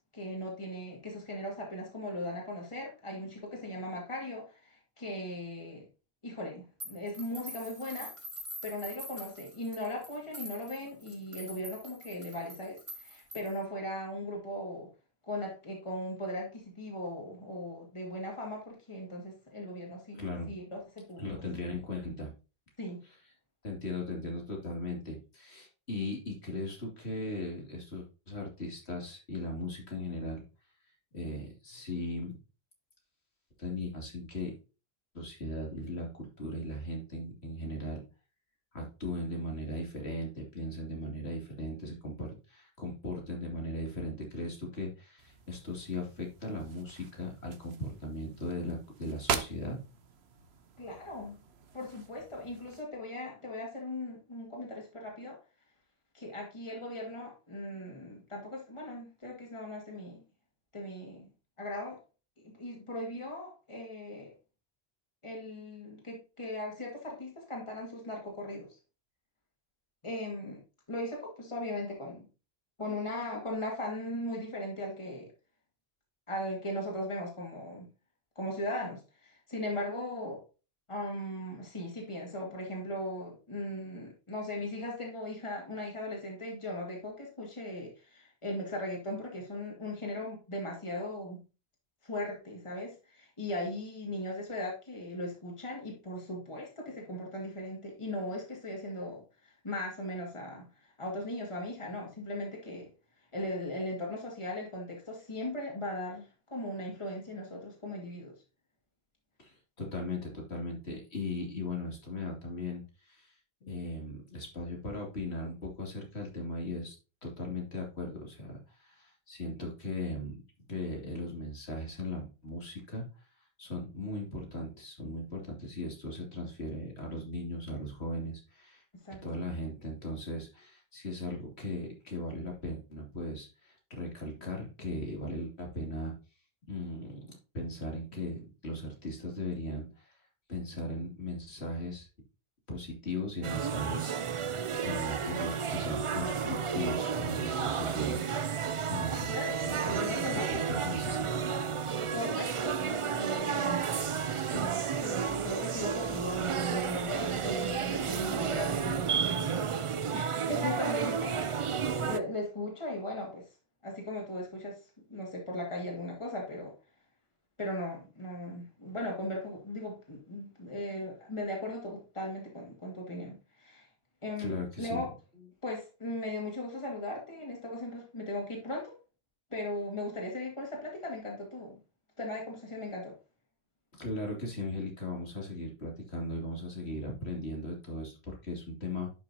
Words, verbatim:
que no tiene, que sus géneros apenas como lo dan a conocer. Hay un chico que se llama Macario, que, híjole, es música muy buena, pero nadie lo conoce y no lo apoyan y no lo ven y el gobierno como que le vale, ¿sabes? Pero no fuera un grupo con, eh, con poder adquisitivo o, o de buena fama, porque entonces el gobierno sí, Claro, sí los hace lo públicos. tendrían en cuenta. Sí. Te entiendo, te entiendo totalmente. ¿Y, y crees tú que estos artistas y la música en general eh, sí teni- hacen que la sociedad y la cultura y la gente en, en general actúen de manera diferente, piensen de manera diferente, se compor- comporten de manera diferente? ¿Crees tú que esto sí afecta a la música, al comportamiento de la, de la sociedad? Claro, por supuesto. Incluso te voy a, te voy a hacer un, un comentario súper rápido, que aquí el gobierno mm, tampoco es, bueno, creo que no, no es de mi, de mi agrado, y, y prohibió eh, el, que, que a ciertos artistas cantaran sus narcocorridos. Em, lo hizo con, pues obviamente con, con una, con un afán muy diferente al que, al que nosotros vemos como, como ciudadanos. Sin embargo, am, sí, sí pienso, por ejemplo, mm, no sé, mis hijas, tengo hija, una hija adolescente, yo no dejo que escuche el mexarreguetón porque es un, un género demasiado fuerte, ¿sabes? Y hay niños de su edad que lo escuchan y por supuesto que se comportan diferente. Y no es que estoy haciendo más o menos a, a otros niños o a mi hija, no, simplemente que el, el- el entorno social, el contexto siempre va a dar como una influencia en nosotros como individuos. Totalmente, totalmente. Y, y bueno, esto me da también em, espacio para opinar un poco acerca del tema y es totalmente de acuerdo. O sea, siento que, em, que eh, los mensajes en la música son muy importantes, son muy importantes y esto se transfiere a los niños, a los jóvenes, a toda Exacto. la gente. Entonces, si es algo que, que vale la pena, pues recalcar que vale la pena mm, pensar en que los artistas deberían pensar en mensajes positivos y en mensajes eh, que, se- que sean constructivos para los hijos de, mm, de los futuros artistas. Correcto. Yo coincido contigo totalmente. Exactamente. Le, le escucho y bueno, pues así como tú escuchas, no sé, por la calle alguna cosa, pero pero no, no, bueno, conver- digo, eh, me de acuerdo totalmente con, con tu opinión. Em, Claro que sí. Leo, pues me dio mucho gusto saludarte. En esta ocasión pues me tengo que ir pronto, pero me gustaría seguir con esta plática. Me encantó tu, tu tema de conversación, me encantó. Claro que sí, Angélica, vamos a seguir platicando y vamos a seguir aprendiendo de todo esto porque es un tema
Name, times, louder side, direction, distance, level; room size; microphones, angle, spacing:
voice 1, 0.0-5.9 6.2-8.1 8.6-14.9 15.2-21.3 22.8-23.0 50.8-51.4 51.7-55.4 56.1-60.2 60.7-61.3 61.6-62.0 62.4-64.3 65.2-68.8 70.0-70.6 70.9-72.3 72.8-75.3 76.3-77.9 78.4-80.4 80.9-91.4 92.0-100.7 101.0-102.9 103.3-108.3 129.0-129.3 149.1-150.6 152.1-153.8 154.5-159.6 160.1-163.5 163.8-164.8 165.1-166.7 167.6-173.9 174.2-175.1 175.6-179.0 179.5-181.8 182.2-183.1, left 1 dB, 30° left, 2.2 m, -38 dB
sound 1, 6.8-13.6, equal, 30° right, 3.1 m, -45 dB
voice 2, 20.2-20.5 21.2-22.3 23.6-30.4 31.1-32.3 33.6-34.5 35.1-38.0 38.7-49.8 109.4-113.3 113.6-117.0 117.2-120.3 120.7-123.1 123.6-128.8 129.2-136.1 136.7-140.2 140.5-142.1 142.7-144.6 144.8-148.2 148.5-149.3 149.6-150.0 150.5-151.3 154.2-154.7 174.4-175.0 184.0-189.1, left 1 dB, 90° left, 2.9 m, -38 dB
sound 2, 45.2-52.8, right 6 dB, 85° right, 1.1 m, -42 dB
sound 3, 143.4-162.2, right 6 dB, 50° right, 0.4 m, -32 dB
11.0 x 5.9 x 2.8 m
omnidirectional pair, 1.1 m